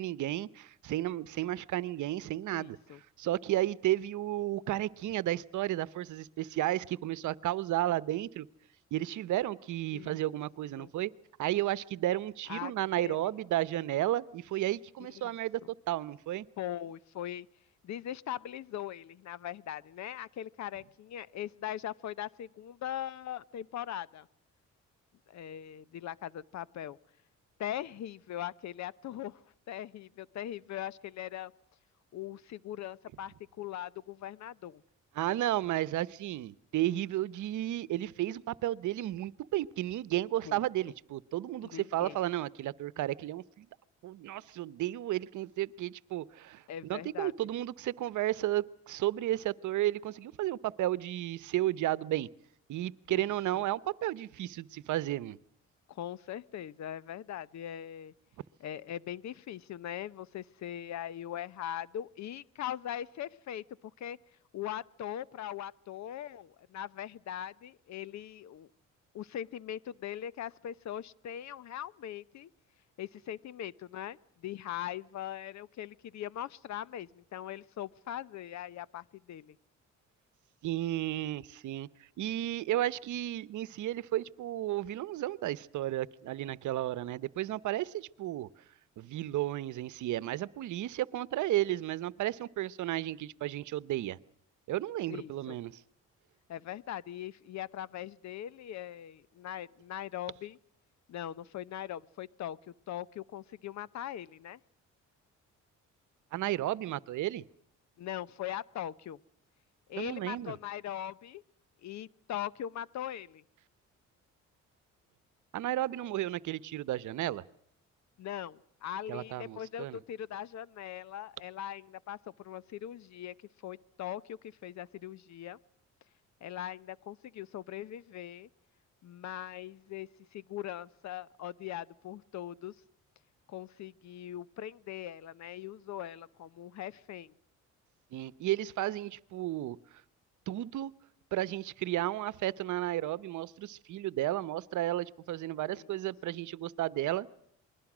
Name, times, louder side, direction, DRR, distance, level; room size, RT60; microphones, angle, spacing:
voice 1, 0.0-8.5 8.9-11.1 11.4-15.6 15.9-16.5 35.1-43.7 44.0-52.3 52.7-55.4 80.6-81.9 82.2-88.5 89.0-94.2 94.7-95.8 106.3-107.4 110.0-110.5 115.5-117.4 119.1-120.0 138.1-139.8 140.5-140.9 141.3-147.3, right 14 dB, 75° right, 18 dB, 0.9 m, -33 dB
voice 2, 2.5-3.0 9.9-10.2 10.8-10.9 12.5-12.7 13.0-13.3 15.2-15.3 16.6-17.5 17.8-24.3 25.3-27.0 27.6-31.5 32.1-34.8 40.4-40.7 41.6-42.2 46.7-47.3 53.1-53.3 53.5-53.6 55.9-58.1 58.6-63.6 64.0-64.2 64.5-68.7 69.1-72.5 73.0-79.6 95.1-95.6 96.5-100.6 101.1-102.6 102.9-104.6 108.0-109.2 109.9-111.4 111.8-113.4 118.2-123.3 123.6-125.6 126.4-128.5 129.0-132.7 133.5-137.3 145.7-145.8, left 11 dB, 65° left, 21 dB, 0.9 m, -40 dB
28.0 x 21.5 x 6.2 m, 0.65 s
cardioid pair, 90°, 30 cm